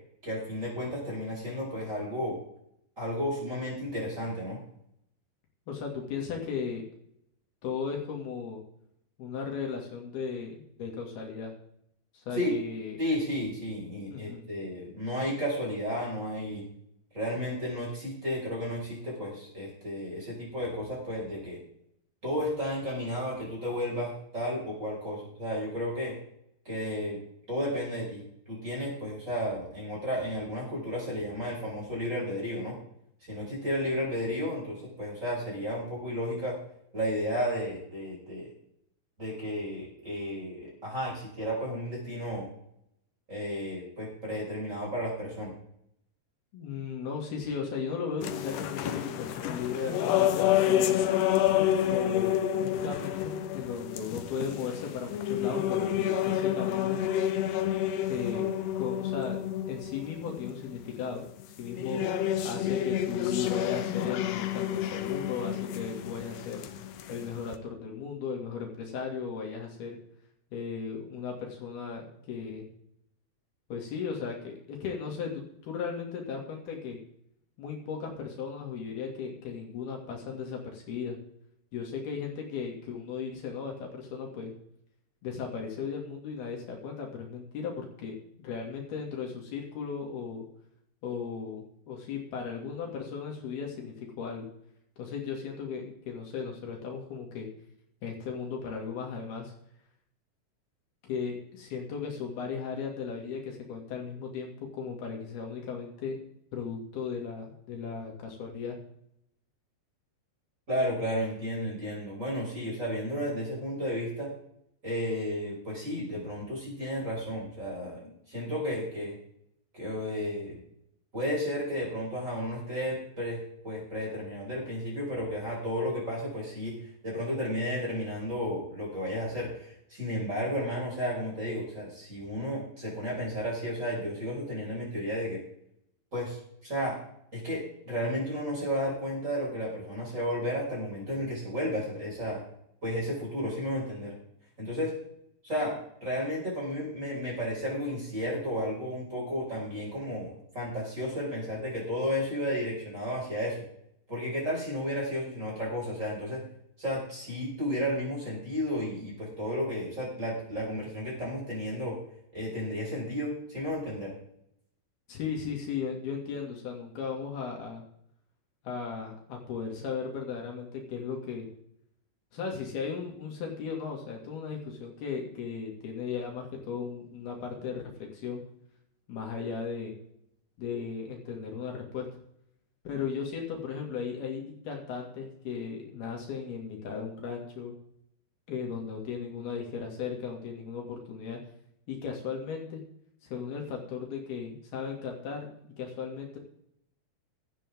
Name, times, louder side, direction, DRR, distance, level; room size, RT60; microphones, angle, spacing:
voice 1, 0.2-2.4 3.0-4.6 12.3-12.6 13.0-16.7 17.1-21.6 22.2-26.1 26.6-27.2 27.5-32.8 33.2-36.6 36.9-38.5 39.2-42.5 43.3-45.5 110.7-114.3 114.8-119.2 119.7-120.6 121.1-126.7 127.0-135.4 136.1-137.0 137.3-142.4 142.8-144.1 144.6-144.9 145.4-145.8 146.0-153.6 154.1-156.4 156.8-162.0 162.3-164.1, equal, 15° right, -4 dB, 6.0 m, -33 dB
voice 2, 5.7-6.8 7.6-8.6 9.2-11.5 12.1-13.0 14.1-14.4 46.5-51.0 51.9-57.0 58.1-58.5 58.8-61.3 61.6-62.0 62.4-66.6 67.1-70.0 70.5-72.7 73.7-77.0 77.6-81.2 81.7-84.5 85.2-90.5 91.0-94.5 95.0-97.5 98.0-99.5 101.0-106.2 106.5-108.8 165.1-167.8 168.6-171.5 172.3-178.4 179.1-180.0 180.6-182.1 182.9-187.7 188.5-191.4 191.9-192.8 193.2-195.5 195.8-196.4, left 6 dB, 70° left, 0 dB, 4.1 m, -36 dB
sound 1, 48.2-60.9 61.4-67.6, left 11 dB, 85° left, 3.0 m, -29 dB
17.0 x 11.5 x 3.7 m, 0.72 s
omnidirectional pair, 4.8 m